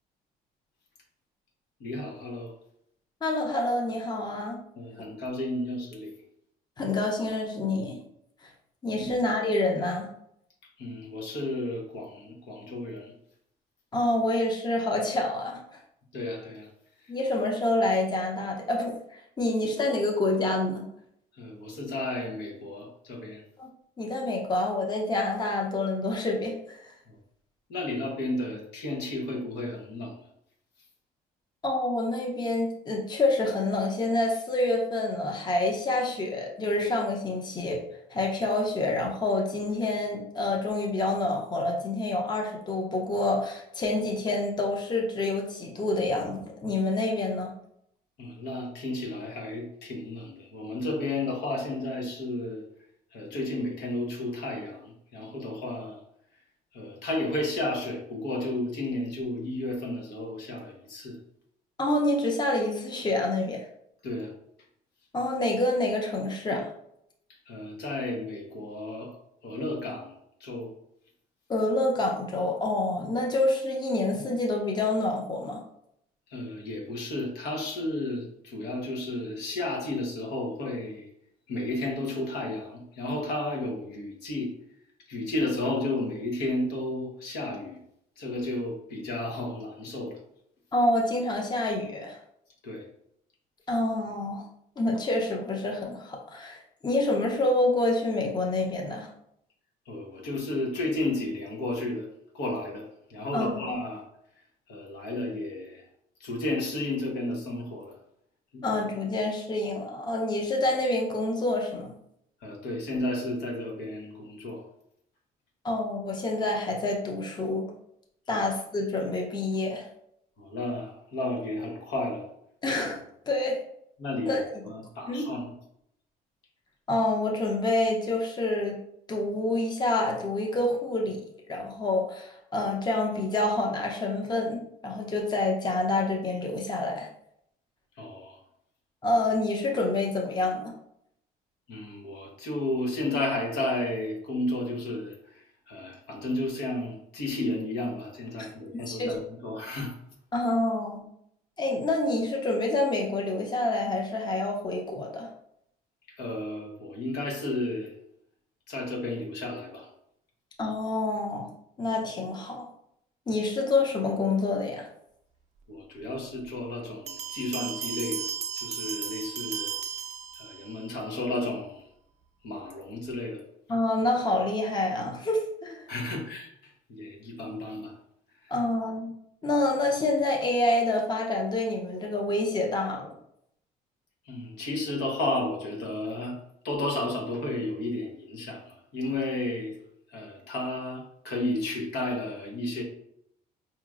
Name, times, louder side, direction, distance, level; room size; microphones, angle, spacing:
voice 1, 1.8-2.5 4.8-6.1 8.9-9.2 10.8-13.1 16.1-16.7 21.4-23.4 27.1-27.2 27.7-30.1 48.2-52.6 53.1-56.0 56.7-61.2 64.0-64.3 67.5-69.2 69.4-70.1 70.4-70.7 76.3-81.1 81.5-84.6 85.1-87.8 88.2-90.2 92.6-92.9 99.9-102.1 102.3-104.0 104.7-105.8 106.2-108.0 108.5-108.6 112.4-114.6 118.3-118.4 120.4-122.3 124.0-125.5 138.0-138.4 141.7-149.9 156.1-157.9 158.7-159.9 165.7-168.3 168.5-169.7 170.4-171.9 172.4-173.4 175.9-178.0 178.4-178.5 184.3-186.4 186.6-189.8 190.1-192.8, left 2 dB, 80° left, 1.2 m, -33 dB
voice 2, 3.2-4.6 6.8-8.0 8.8-10.1 13.9-15.6 17.1-19.0 19.4-20.8 23.6-23.7 24.0-26.8 31.6-37.8 38.1-47.5 61.8-63.6 65.1-66.7 71.5-75.6 90.7-92.2 93.7-94.4 94.8-99.1 103.3-103.6 108.6-111.9 115.6-117.7 118.3-119.9 122.6-123.0 123.3-123.6 124.3-124.6 125.1-125.3 126.9-128.8 129.1-131.2 131.5-137.1 139.0-140.7 148.9-149.1 150.3-151.0 151.6-155.3 160.6-161.5 161.8-162.7 163.3-164.9 173.7-175.8 178.5-179.1 179.4-183.1, left 2 dB, 25° left, 0.7 m, -27 dB
sound 1, 167.1-170.8, right 7 dB, 40° right, 0.5 m, -35 dB
4.7 x 2.9 x 2.5 m
cardioid pair, 110°, 17 cm